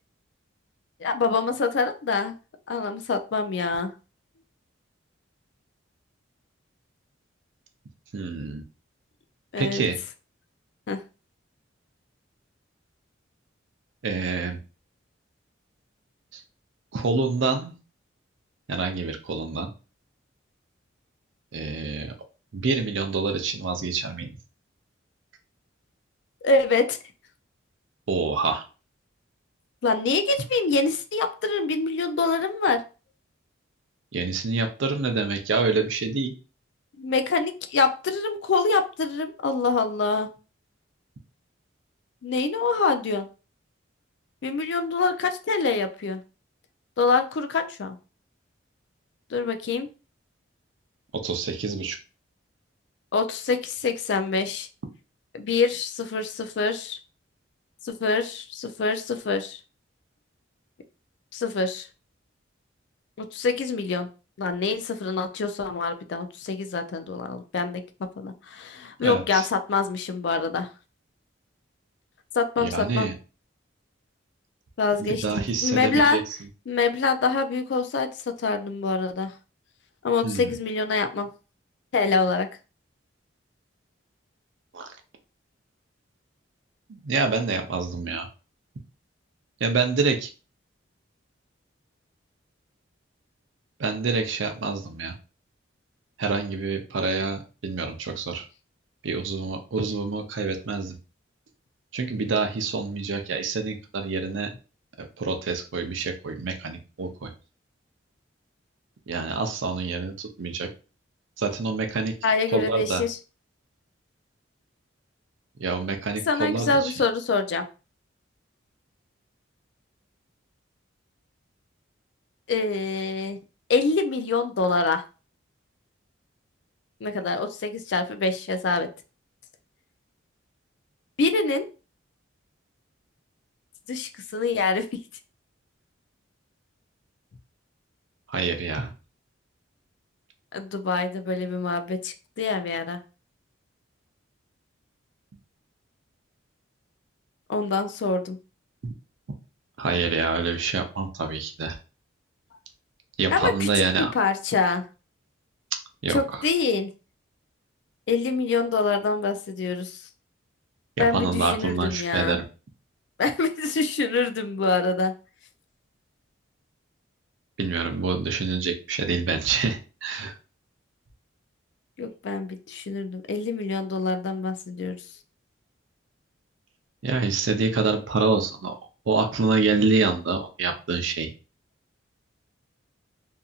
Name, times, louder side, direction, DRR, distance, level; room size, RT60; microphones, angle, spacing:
voice 1, 1.0-2.3 2.7-3.9 9.5-9.8 10.9-11.0 26.4-27.0 29.8-32.8 37.0-40.3 42.2-43.3 44.4-46.2 47.0-48.0 49.3-49.9 53.1-54.7 55.3-57.0 57.8-59.6 61.3-61.9 63.2-64.1 64.4-67.8 68.2-70.7 72.3-73.1 74.8-76.2 76.7-79.3 80.0-81.3 81.9-82.5 112.2-113.2 116.3-117.6 122.5-123.4 123.7-125.0 127.0-128.9 131.2-131.6 133.9-134.8 140.5-143.0 147.5-148.4 153.3-154.8 156.1-156.9 158.1-160.0 161.0-162.4 163.2-165.1 172.0-175.0, left 4 dB, 60° left, 8 dB, 0.4 m, -25 dB
voice 2, 8.1-8.6 9.6-10.0 14.0-14.6 16.3-16.4 16.9-17.7 18.7-19.7 21.5-22.1 22.5-24.3 28.1-28.6 34.1-36.3 51.2-52.0 69.0-69.5 72.6-73.1 75.0-76.2 80.2-80.5 84.7-84.9 87.0-88.3 89.6-90.3 93.8-95.1 96.2-98.4 99.0-100.9 101.9-104.5 105.0-107.3 109.1-110.7 111.4-112.1 112.5-113.0 115.6-116.9 138.3-138.9 148.8-148.9 149.8-151.8 153.2-154.1 156.0-156.4 161.0-162.4 167.6-170.3 177.0-178.8 179.1-181.3, right 4 dB, 75° right, 6 dB, 0.5 m, -26 dB
2.7 x 2.5 x 2.3 m, 0.33 s
head